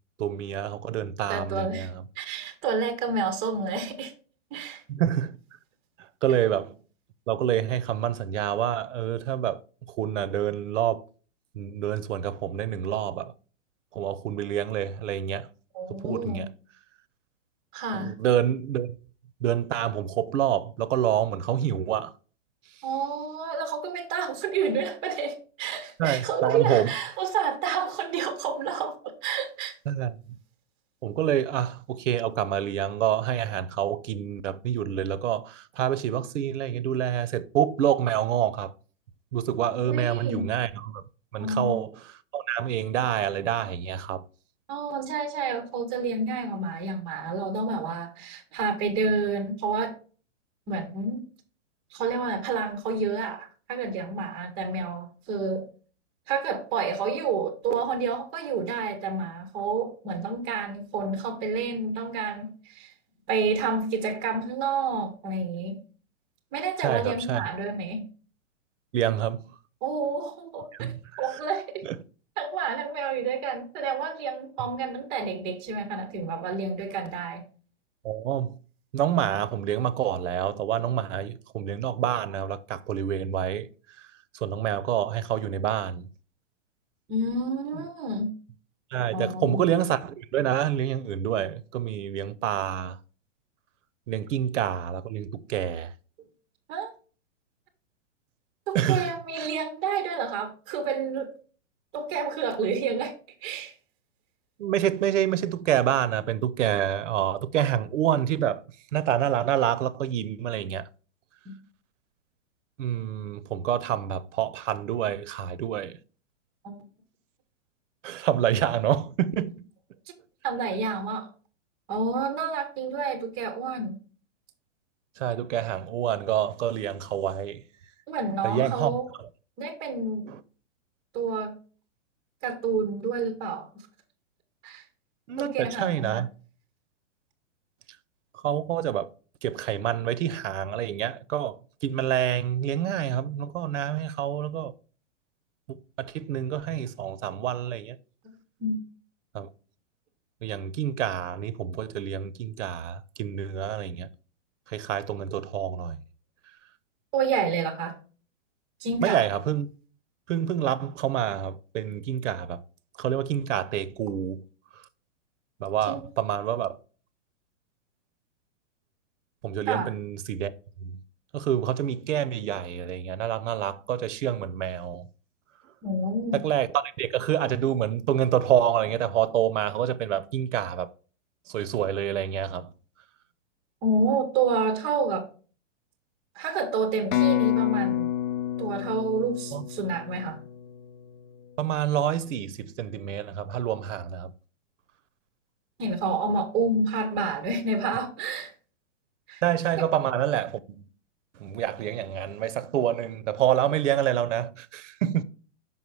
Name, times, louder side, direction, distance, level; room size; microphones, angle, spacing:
voice 1, 0.2-2.0 4.9-5.4 6.0-6.8 7.3-9.6 9.9-11.0 11.5-13.3 13.9-15.5 15.9-16.5 17.9-18.9 19.4-22.1 26.0-26.9 29.9-30.4 31.0-38.7 39.3-41.0 41.3-44.3 66.8-67.4 68.9-69.5 70.7-71.4 71.8-72.0 78.0-78.6 78.9-83.7 84.0-84.1 84.3-86.1 88.9-93.0 94.1-95.9 98.7-99.1 99.4-99.5 104.6-108.6 108.9-110.9 112.8-116.0 118.0-119.6 125.2-127.6 128.4-129.3 130.3-130.4 135.3-136.3 138.3-139.1 139.4-144.7 145.7-148.0 149.3-149.5 150.4-154.1 154.7-156.0 159.0-159.7 160.3-162.6 163.0-164.4 164.7-164.8 165.6-166.8 169.4-170.5 170.8-171.0 171.3-175.1 176.3-180.9 181.5-182.7 189.5-189.7 191.6-194.3 199.4-200.8 201.4-205.2, right 10 dB, 75° right, 0.6 m, -27 dB
voice 2, 1.3-1.9 2.2-4.1 4.5-4.8 15.7-16.5 17.7-18.1 22.8-29.7 39.8-40.4 41.4-41.8 44.7-49.9 50.7-51.2 51.9-55.6 56.3-62.9 63.3-65.8 66.5-68.1 69.8-70.7 71.2-71.8 72.4-77.4 87.1-88.3 89.1-89.6 96.7-96.9 98.7-101.3 101.9-103.1 103.4-103.7 111.5-111.6 116.6-116.9 120.4-121.3 121.9-124.0 128.1-129.1 129.6-130.2 131.1-131.6 132.4-133.7 134.6-134.8 135.4-136.2 148.6-148.9 157.1-157.9 158.8-159.3 165.9-166.0 169.7-169.9 175.8-176.4 183.8-185.2 186.4-188.1 188.6-190.4 195.8-198.5 199.3-199.4, right 4 dB, 15° right, 0.5 m, -29 dB
sound 1, 187.1-190.9, left 13 dB, 85° left, 0.7 m, -28 dB
5.5 x 5.5 x 3.1 m
hypercardioid pair, 150°, 37 cm